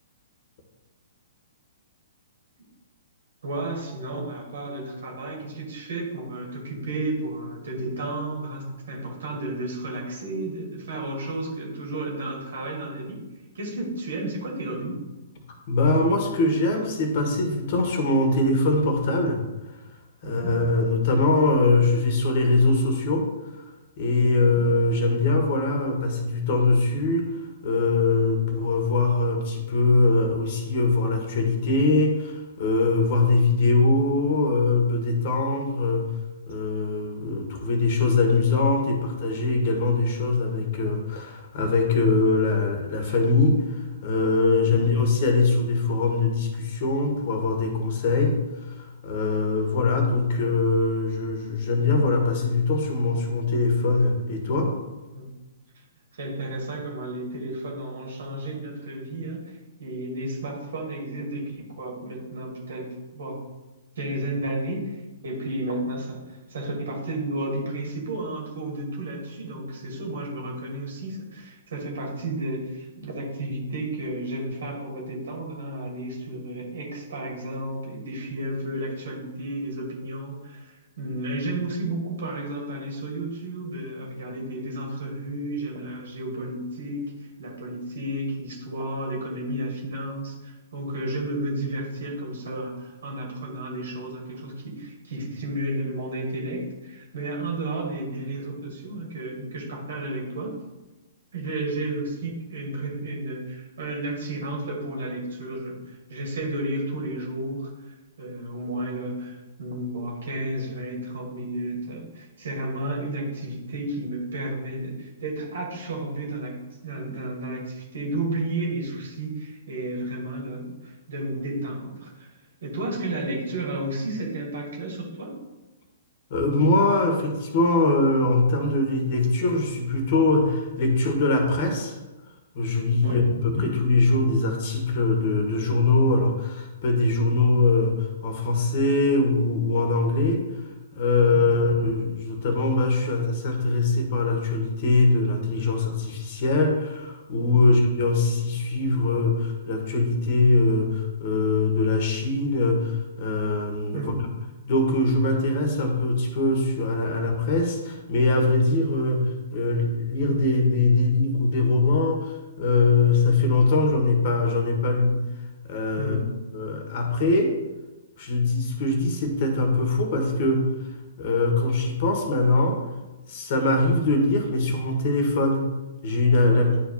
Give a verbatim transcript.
Ouais, sinon, à part le travail, qu'est-ce que tu fais pour euh, t'occuper, pour euh, te détendre? Hein? C'est important de, de se relaxer, de, de faire autre chose que toujours être dans le travail, dans la vie. Qu'est-ce que tu aimes? C'est quoi tes hobbies? Ben, moi, ce que j'aime, c'est passer du temps sur mon téléphone portable. Euh, notamment, euh, je vais sur les réseaux sociaux et euh, j'aime bien voilà, passer du temps dessus euh, pour voir un petit peu euh, aussi euh, voir l'actualité, euh, voir des vidéos, euh, me détendre, euh, euh, trouver des choses amusantes et partager également des choses avec, euh, avec euh, la, la famille. Euh, j'aime bien aussi aller sur des forums de discussion pour avoir des conseils. Euh, voilà, donc euh, je- je- j'aime bien voilà, passer du temps sur mon, sur mon téléphone. Et toi? C'est intéressant comment les téléphones ont changé notre vie, hein. Et les smartphones existent depuis quoi? Maintenant, peut-être bon, quinzaine d'années. Et puis maintenant, ça, ça fait partie de nos hobbies principaux, hein. On trouve de tout là-dessus. Donc, c'est sûr, moi, je me reconnais aussi. Ça, ça fait partie de- des activités que j'aime faire pour me détendre, hein. Aller sur euh, X, par exemple, et défiler un peu l'actualité, les opinions. Mais j'aime aussi beaucoup, par exemple, aller sur YouTube, euh, regarder des, des entrevues. J'aime la géopolitique, la politique, l'histoire, l'économie, la finance. Donc, euh, j'aime me divertir comme ça en apprenant des choses, hein, quelque chose qui, qui stimule mon intellect. Mais en dehors des, des réseaux sociaux, hein, que, que je partage avec toi, j'ai j'ai aussi une, pré- une, une attirance là, pour la lecture. Je- J'essaie de lire tous les jours, euh, au moins là, mm, bon, quinze, vingt, trente minutes. Euh, C'est vraiment une activité qui me permet de- d'être absorbé dans l'act- dans, dans- dans l'activité, d'oublier les soucis et vraiment là, de me détendre. Et toi, est-ce que la lecture a aussi cet impact-là sur toi? Euh, moi, effectivement, euh, en termes de li- lecture, je suis plutôt lecture de la presse. Je lis Ouais. à peu près tous les jours des articles de, de journaux, alors peut-être des journaux euh, en français ou, ou en anglais. Euh, Notamment, bah, je suis assez intéressé par l'actualité de l'intelligence artificielle, où euh, j'aime bien aussi suivre euh, l'actualité euh, euh, de la Chine. Euh, voilà. Mhm. Donc euh, je m'intéresse un peu, un petit peu sur, à, la, à la presse, mais à vrai dire, euh, euh, lire des, des, des livres ou des romans, euh, ça fait longtemps que j'en ai pas, j'en ai pas lu. Euh, Mhm. euh, Après, je dis, ce que je dis, c'est peut-être un peu faux parce que euh, quand j'y pense maintenant, ça m'arrive de lire, mais sur mon téléphone. J'ai une, la- Ouais.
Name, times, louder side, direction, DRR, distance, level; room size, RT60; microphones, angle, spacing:
voice 1, 3.4-13.2 13.5-15.0 20.2-20.5 44.7-44.8 55.1-55.3 56.1-59.5 59.8-62.9 63.1-63.4 64.0-65.0 65.2-100.5 101.3-116.5 116.8-122.3 122.6-125.3 133.0-133.7 141.3-141.6 147.4-147.7 153.9-154.2 166.0-166.4 176.5-176.8, right 1 dB, 55° right, -1 dB, 2.2 m, -32 dB
voice 2, 15.7-19.4 20.2-23.3 24.0-27.3 27.6-36.1 36.5-48.4 48.7-48.8 49.0-54.7 126.3-132.0 132.5-140.4 140.9-154.1 154.7-165.2 165.7-166.2 166.5-167.5 168.2-170.7 171.2-172.8 173.3-175.7 176.0-176.7, left 3 dB, 45° left, 3 dB, 1.4 m, -22 dB
11.0 x 4.6 x 2.4 m, 1.1 s
figure-of-eight pair, 115°, 0 cm